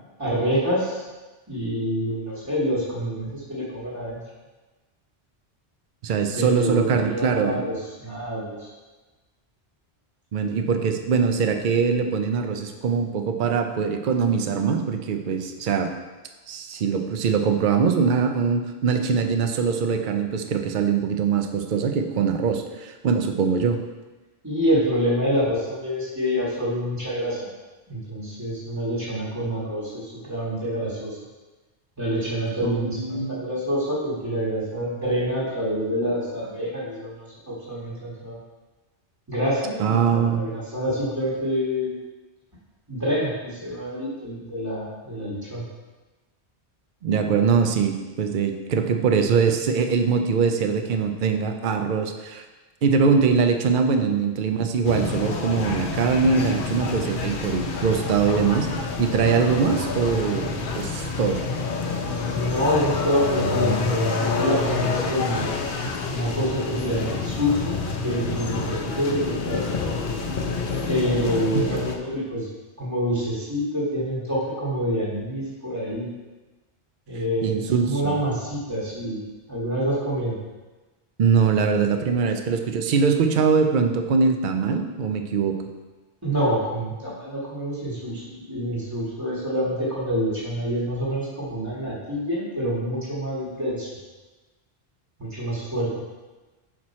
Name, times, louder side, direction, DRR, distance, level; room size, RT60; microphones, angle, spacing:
voice 1, 0.2-1.0 1.5-4.2 6.3-8.7 24.4-27.4 27.9-31.2 32.0-38.4 39.3-41.9 42.9-45.6 62.3-65.5 66.1-67.7 68.0-69.7 70.9-72.5 72.8-76.1 77.1-79.2 79.5-80.3 86.2-93.9 95.2-95.9, equal, 20° right, -8 dB, 1.5 m, -27 dB
voice 2, 6.0-7.6 10.3-15.9 16.5-23.8 32.6-33.3 39.8-40.5 47.0-52.4 52.8-61.4 71.5-71.6 77.4-78.2 81.2-85.6, right 5 dB, 55° right, 6 dB, 0.7 m, -22 dB
sound 1, 54.8-72.0, left 4 dB, 55° left, 0.8 m, -28 dB
6.1 x 4.6 x 4.2 m, 1.2 s
omnidirectional pair, 1.1 m